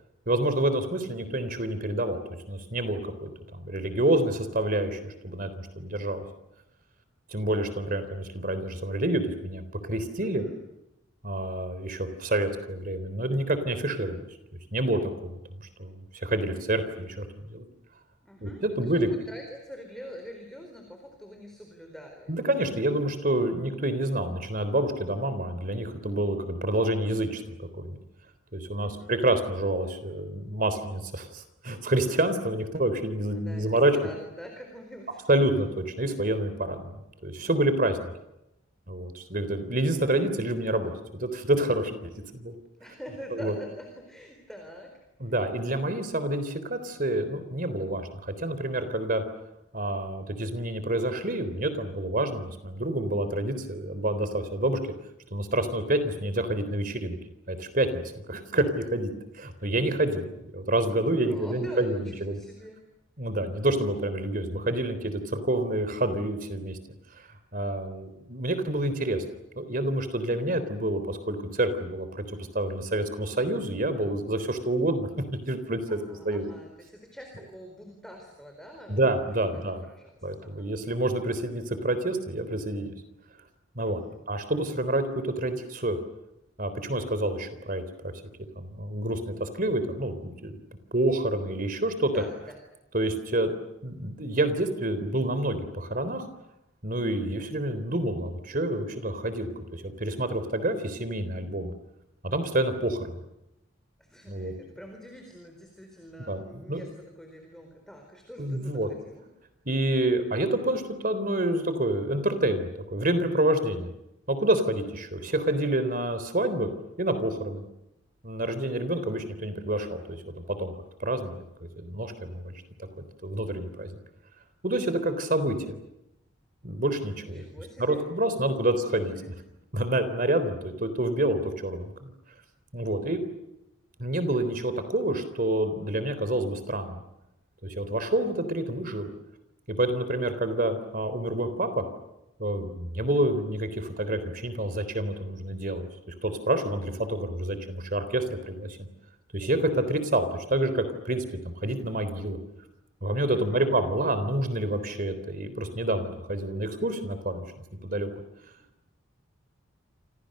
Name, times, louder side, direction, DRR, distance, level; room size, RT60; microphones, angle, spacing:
voice 1, 0.3-2.2 2.5-5.5 5.8-6.3 7.3-10.4 11.2-14.2 14.7-15.4 15.8-17.7 18.4-19.1 22.3-28.0 28.5-34.0 35.3-37.0 37.2-38.1 38.9-42.0 42.3-42.6 43.3-43.5 45.2-49.2 49.7-54.8 55.3-57.2 57.5-57.9 58.3-62.4 63.2-66.8 67.5-69.2 69.6-72.2 72.5-75.1 75.5-76.0 76.2-76.5 78.9-79.8 80.2-82.9 83.8-84.0 84.3-86.0 86.6-88.1 88.6-90.6 90.9-92.1 92.9-93.5 93.8-96.3 96.8-101.7 102.2-103.2 104.3-104.5 106.3-106.8 108.4-108.9 109.7-113.9 114.3-116.7 117.0-117.6 118.2-120.2 120.5-120.7 121.0-121.4 121.8-122.5 123.0-123.9 124.6-125.8 126.6-127.4 127.8-129.1 129.7-132.1 132.7-133.2 134.0-137.0 137.6-139.1 139.7-141.8 142.4-145.9 146.2-148.8 149.3-152.4 153.0-157.4 157.8-158.1, right 1 dB, 45° right, 11 dB, 3.7 m, -28 dB
voice 2, 10.2-10.5 18.2-22.3 23.5-23.8 28.8-29.1 33.3-35.2 37.4-37.7 42.8-44.9 45.3-45.4 61.2-62.8 75.9-79.2 79.5-80.7 83.8-84.2 92.1-92.6 104.0-109.2 127.1-128.1 128.6-128.7 129.2-129.3 153.3-153.8, equal, ahead, 2 dB, 4.3 m, -45 dB
28.5 x 27.0 x 6.7 m, 0.88 s
head